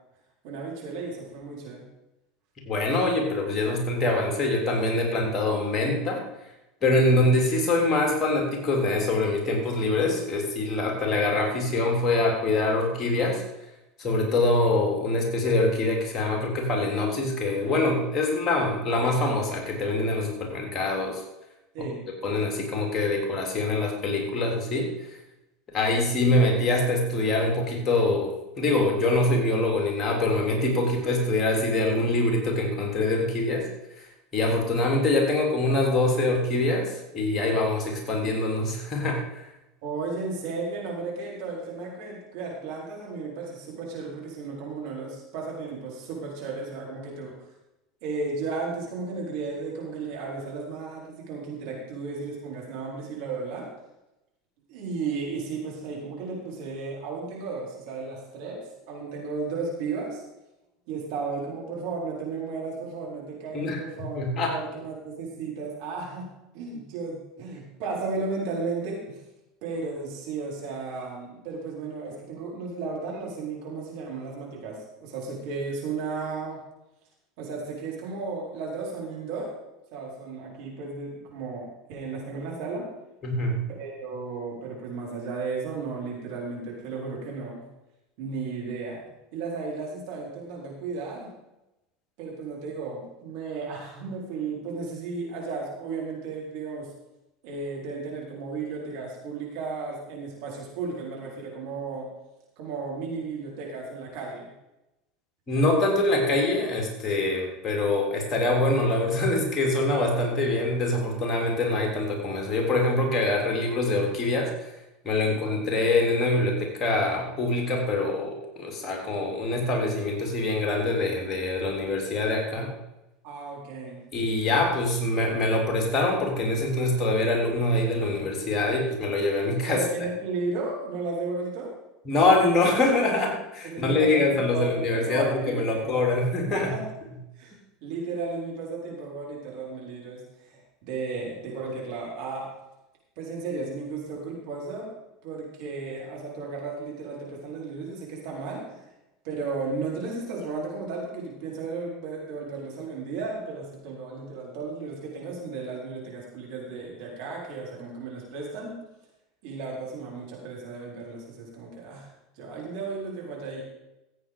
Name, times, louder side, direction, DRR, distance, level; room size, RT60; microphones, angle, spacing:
voice 1, 0.4-1.8 21.7-22.0 39.8-47.3 48.0-53.7 54.7-60.2 60.9-66.3 66.5-69.2 69.6-76.6 77.4-79.5 79.9-82.9 83.7-87.6 88.2-89.0 89.3-91.3 92.2-96.9 97.4-102.1 102.6-104.5 115.3-115.4 123.2-124.0 129.7-131.7 133.7-135.9 136.5-136.8 137.3-137.5 137.8-142.5 143.2-144.9 145.2-148.8 149.2-158.8 159.4-162.1 162.4-163.6, right 4 dB, 60° right, -2 dB, 4.5 m, -34 dB
voice 2, 2.7-6.2 6.8-13.4 14.0-21.2 21.8-21.9 22.2-25.2 25.7-33.7 34.0-34.1 34.3-39.4 63.5-64.5 83.2-83.6 105.5-114.5 115.0-122.7 124.1-129.8 132.1-136.7, left 2 dB, 30° left, 1 dB, 3.7 m, -24 dB
15.0 x 8.6 x 5.1 m, 0.94 s
figure-of-eight pair, 75°, 0 cm